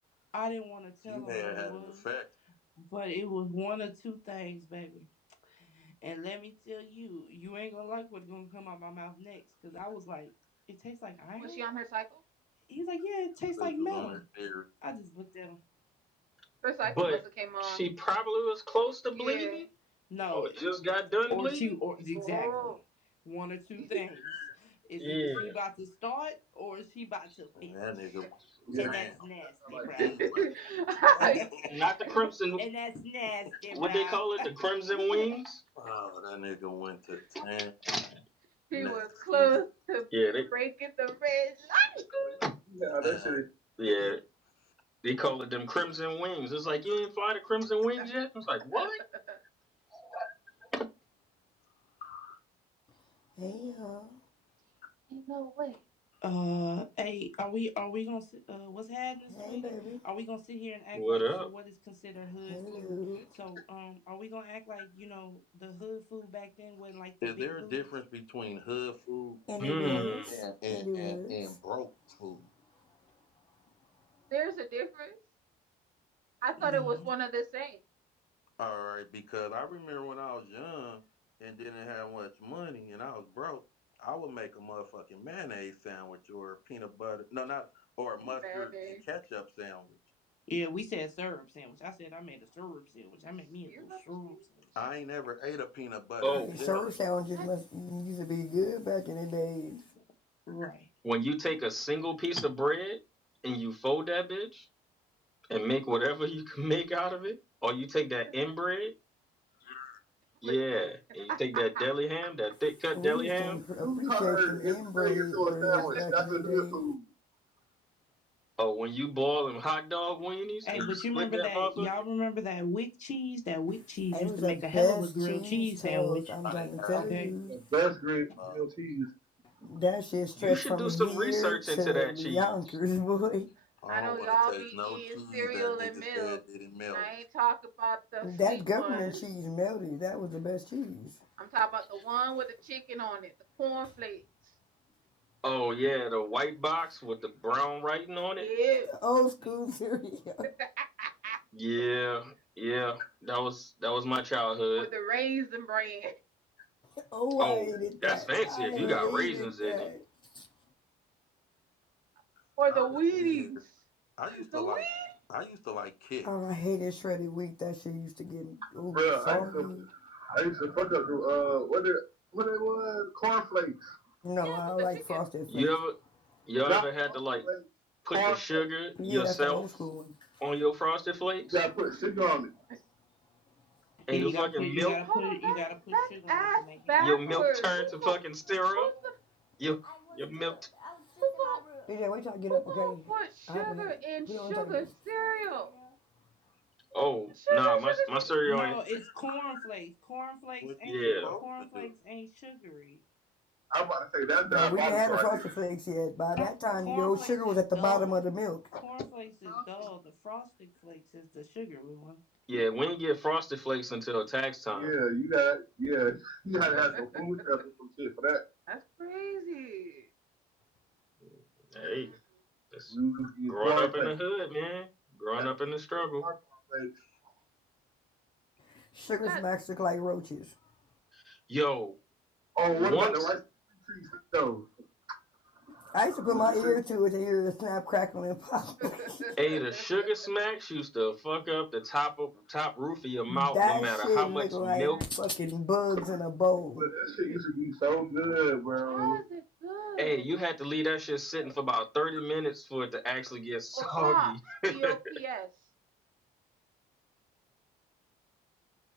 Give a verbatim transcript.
I didn't want to tell You him may what have it had an was, effect. but it was one or two things, baby. And let me tell you, you ain't gonna like what's gonna come out my mouth next. Cause I was like, it tastes like iron. Was she on her cycle? He's like, yeah, it tastes like metal. I just looked at him. Her cycle must have came on. She probably was close to bleeding. Yeah. No, or just got done or bleeding. She, or, exactly, oh. One or two things. Is yeah. she about to start or is she about to finish? That nigga, and that's nasty, right? Not the crimson. And that's nasty. What they call it, the crimson wings? Oh, that nigga went to ten. He was close to yeah, they, breaking the red light. No, that shit. Yeah. They call it them crimson wings. It's like, you ain't fly the crimson wings yet? I was like, what? Hey, y'all. Ain't no way. Uh, hey, are we are we gonna sit, uh what's happening? Hey, baby. Are we gonna sit here and act what like up? What is considered hood food? So, um, are we gonna act like you know the hood food back then wasn't like? The is there a food? difference between hood food and mm. and, and, and, and broke food? There's a difference. I thought mm. it was one of the same. All right, because I remember when I was young and didn't have much money and I was broke. I would make a motherfucking mayonnaise sandwich or a peanut butter, no, not, or a mustard Baby. and ketchup sandwich. Yeah, we said syrup sandwich. I said I made a syrup sandwich. I made me a syrup sandwich. I ain't never ate a peanut butter. Oh, syrup sandwiches must, used to be good back in the days. Right. When you take a single piece of bread and you fold that bitch and make whatever you can make out of it, or you take that inbread. Yeah, and you take that deli ham, that thick cut deli ham. Oh, when you boil them hot dog weenies. Hey, but you remember that? that y'all remember that wick cheese? That wick cheese used to make a hell of a grilled cheese sandwich. I'm trying to tell you, that's great grilled cheese. That shit straight from the You should do some research into that cheese. Yonkers, boy. I know y'all be no eating cereal and milk. I ain't talking about the that government one. cheese melty. That was the best cheese. I'm talking about the one with the chicken on it, the cornflakes. Oh yeah, the white box with the brown writing on it. Yeah, old school cereal. yeah, yeah, that was that was my childhood. With the raisin bran. Oh, oh I hated that's that. fancy I if you got raisins that. in it. Or the Wheaties. I used to the like. Wheaties? I used to like Kit. Oh, I hated shredded wheat. That shit used to get over yeah, I used to, I used to fuck up the uh what it what it was cornflakes. No, yeah, I don't like frosted flakes. You ever you yeah. ever had to like put the sugar yeah, yourself on your frosted flakes? You gotta put sugar on it. And you, you fucking put, milk. You gotta put, you gotta put sugar on it. Your milk turned to fucking syrup. Your your milk. D J, wait till I get up, okay? Put sugar in sugar cereal. Oh, sugar, nah, my my cereal no, ain't. No, it's cornflakes. Cornflakes ain't yeah. cornflakes ain't sugary. I'm about to say that. No, we didn't have the frosted flakes yet. By that time, your sugar was at the dull. bottom of the milk. Cornflakes is dull. The frosted flakes is the sugary one. Yeah, we didn't get frosted flakes until tax time. Yeah, you got yeah, you gotta have some food stuff or some shit for that. That's crazy. Hey, that's growing up in the hood, man. Growing up in the struggle. Sugar smacks look like roaches. Yo. Oh, what about the Rice Treats though? I used to put my ear to it to hear the snap, crackle, and pop. Hey, the Sugar Smacks used to fuck up the top of top roof of your mouth, that no matter how much like milk. Fucking bugs in a bowl. But that shit used to be so good, bro. Hey, you had to leave that shit sitting for about thirty minutes for it to actually get soggy. P O P S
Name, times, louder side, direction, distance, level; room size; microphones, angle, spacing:
voice 1, 0.3-2.0 2.8-5.1 5.5-10.3 10.8-11.6 12.7-14.2 14.8-15.6 20.1-20.6 21.3-22.7 23.2-24.2 24.9-27.7 28.8-30.1 31.2-31.3 32.6-34.5 34.9-35.3 56.2-67.8 76.6-77.1 90.5-94.4 99.9-100.0 100.5-100.8 120.6-126.3 126.9-127.3 184.1-187.4 198.4-201.1 201.4-203.0 206.9-208.2 208.8-210.0 210.2-212.2, left 3 dB, 45° left, 1.1 m, -38 dB
voice 2, 1.1-2.2 13.6-14.6 19.3-19.4 24.1-24.5 25.3-25.4 27.6-28.3 28.8-29.1 30.0-30.5 31.2-31.6 35.8-38.2 38.7-39.6 43.0-43.4 43.9-44.1 46.8-47.2 52.0-52.4 62.4-62.8 63.1-63.2 67.2-69.7 70.3-72.5 78.6-81.0 81.4-83.6 84.0-87.7 88.0-90.0 94.8-96.9 100.6-100.7 109.6-110.0 120.8-121.0 126.4-127.1 127.8-127.9 128.4-128.6 133.8-137.1 145.5-145.9 153.0-153.1 162.7-163.5 164.2-164.8 165.3-166.3 199.0-199.6 200.6-200.7 201.2-201.4 201.7-201.9 206.3-206.5 208.7-208.8 209.4-209.9 221.8-221.9 223.1-223.3 241.8-241.9, left 7 dB, 65° left, 0.8 m, -40 dB
voice 3, 11.4-12.1 16.6-16.9 17.4-17.8 19.2-19.6 22.2-22.7 30.0-31.4 38.7-40.1 40.5-40.7 41.0-42.0 48.7-48.9 49.3-49.4 55.1-55.8 74.3-75.2 76.4-77.8 88.4-89.0 93.7-94.0 94.2-94.4 97.4-97.5 110.4-110.5 111.3-111.8 133.9-136.4 136.9-139.1 141.4-143.3 143.6-144.2 148.4-148.9 150.6-151.4 154.8-156.1 162.6-163.6 164.5-165.1 174.4-174.6 175.1-175.2 185.1-185.6 185.9-186.6 186.9-188.1 188.8-188.9 191.2-191.6 192.5-195.7 197.5-198.2 216.7-217.0 218.7-220.0 221.8-221.9 229.3-229.4 239.0-240.1 244.9-245.0 247.3-247.4 248.9-250.2 253.7-254.3 254.7-255.0 255.2-255.5, right 8 dB, 55° right, 0.7 m, -31 dB
voice 4, 17.6-19.7 20.3-21.6 25.0-25.5 31.7-32.6 33.7-35.6 37.3-37.4 37.8-38.1 40.1-40.4 42.1-42.5 43.8-44.2 45.0-49.0 49.9-50.3 50.7-50.9 60.9-61.5 69.6-70.3 96.2-96.5 101.0-103.0 103.4-104.6 105.5-107.3 107.6-108.9 110.4-113.6 118.6-121.9 130.4-132.5 145.4-148.5 151.5-153.0 153.3-154.9 157.4-157.7 158.0-159.9 175.5-175.9 176.5-177.4 178.1-179.6 180.4-181.6 184.1-184.9 187.0-188.9 189.6-189.8 190.1-190.6 196.9-198.7 200.9-201.3 212.5-214.9 221.7-222.1 222.7-223.0 223.5-224.9 225.2-226.2 231.1-231.9 232.7-233.3 239.4-245.0 250.0-254.9, equal, ahead, 1.0 m, -32 dB
voice 5, 42.7-43.4 113.8-117.0 127.7-129.1 129.6-129.7 168.9-169.7 170.0-172.0 172.3-174.0 176.6-177.2 177.5-177.6 178.1-178.6 181.5-182.5 203.7-205.4 214.7-218.4 222.9-224.1 225.4-225.5 226.2-226.3 226.7-226.9 232.5-233.4 233.9-234.6 235.7-236.0 236.3-236.7 246.8-249.2, right 3 dB, 25° right, 1.5 m, -30 dB
voice 6, 53.4-54.1 59.4-60.0 62.5-63.2 69.5-70.2 70.7-71.3 96.5-99.8 112.9-116.8 124.1-125.0 125.3-127.5 129.7-133.5 138.2-141.1 148.9-150.3 157.1-160.0 160.3-160.5 166.2-169.8 174.2-175.7 179.0-180.1 189.8-190.0 190.4-190.6 190.8-191.0 191.4-193.0 193.5-194.0 194.3-194.8 195.2-195.3 195.8-195.9 204.5-208.6 228.7-230.5 235.9-239.2 243.3-246.8, left 4 dB, 30° left, 0.6 m, -32 dB
4.5 x 2.8 x 2.4 m
cardioid pair, 110°, 17 cm